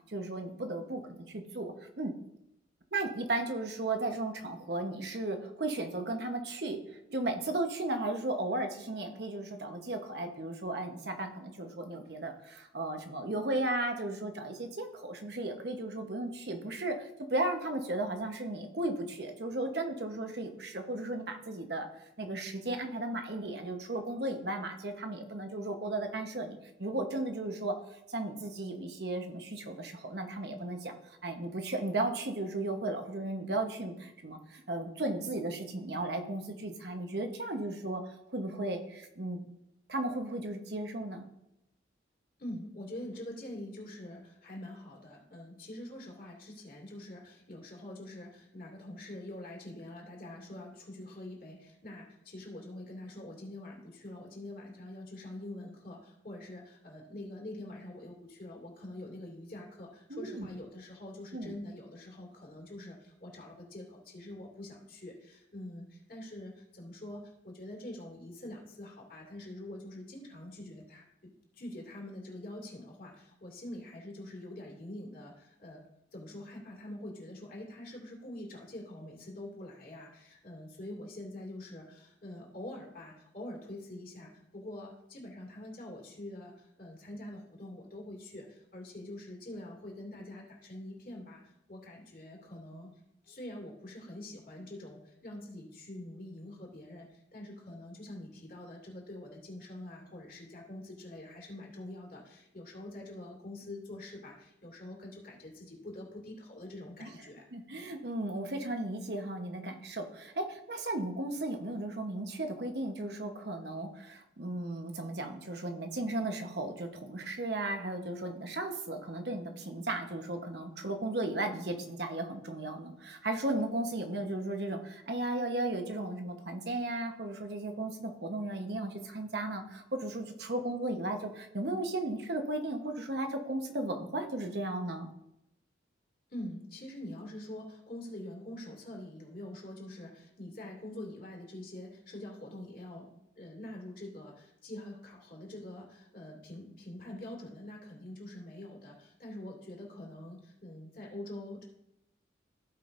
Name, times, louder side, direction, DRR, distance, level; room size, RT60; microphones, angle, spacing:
voice 1, 0.1-2.1 2.9-6.8 7.1-21.9 22.2-38.0 38.3-39.4 39.9-41.3 60.1-60.5 61.3-61.5 107.0-107.1 107.5-135.1, right 2 dB, 60° right, 5 dB, 1.0 m, -35 dB
voice 2, 42.4-75.9 76.1-92.9 93.2-107.5 136.3-151.6, left 1 dB, 50° left, -1 dB, 2.4 m, -45 dB
16.0 x 5.3 x 2.6 m, 0.84 s
head